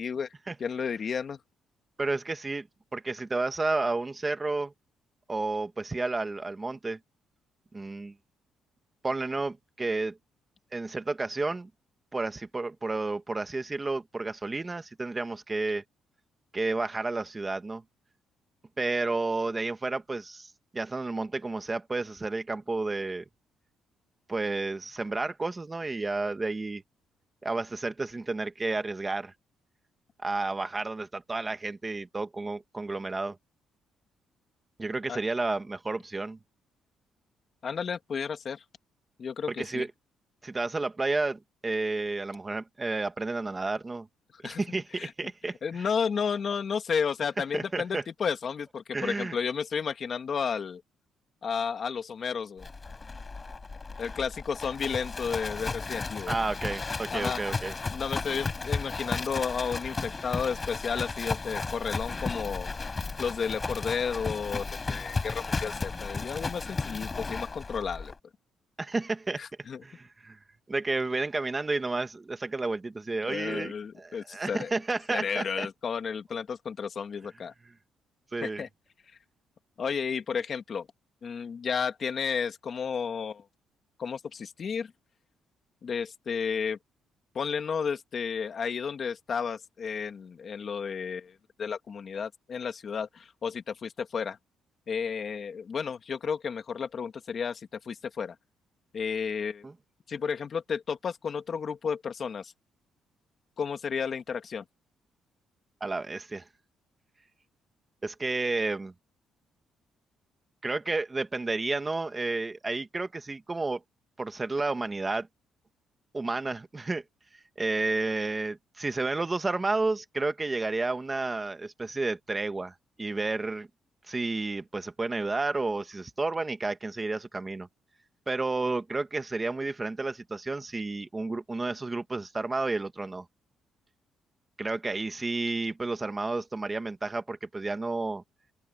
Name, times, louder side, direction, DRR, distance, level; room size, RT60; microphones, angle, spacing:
voice 1, 0.6-1.4 35.1-35.2 37.6-38.6 39.2-39.9 44.4-44.6 44.9-45.1 45.6-50.8 51.4-52.7 54.0-56.3 57.1-57.4 57.9-62.7 63.2-68.1 69.4-69.8 73.2-74.7 75.1-77.5 78.4-78.7 79.8-80.9 81.2-83.4 84.0-84.9 85.8-86.8 87.3-94.4 94.9-98.4 98.9-99.7 100.1-102.5 103.6-104.6, left 6 dB, 40° left, 2.0 m, -32 dB
voice 2, 2.0-2.7 2.9-4.7 5.3-7.0 7.7-8.1 9.0-10.2 10.7-11.7 12.1-15.8 16.5-17.8 18.8-23.2 24.3-26.8 27.4-29.3 30.2-33.4 34.8-36.4 39.6-39.9 40.4-44.1 44.4-45.9 47.5-48.0 48.9-49.3 56.3-57.7 68.8-69.4 69.8-70.4 70.7-75.7 78.3-78.6 99.6-99.7 105.8-106.4 108.0-108.9 110.6-113.8 114.2-115.3 116.1-117.0 117.6-123.7 124.1-127.7 128.3-133.2 134.6-138.2, right 3 dB, 20° right, 1.4 m, -31 dB
Livestock farm animals working animals, 52.6-68.1, left 4 dB, 20° left, 4.5 m, -34 dB
open air
cardioid pair, 140°, 0 cm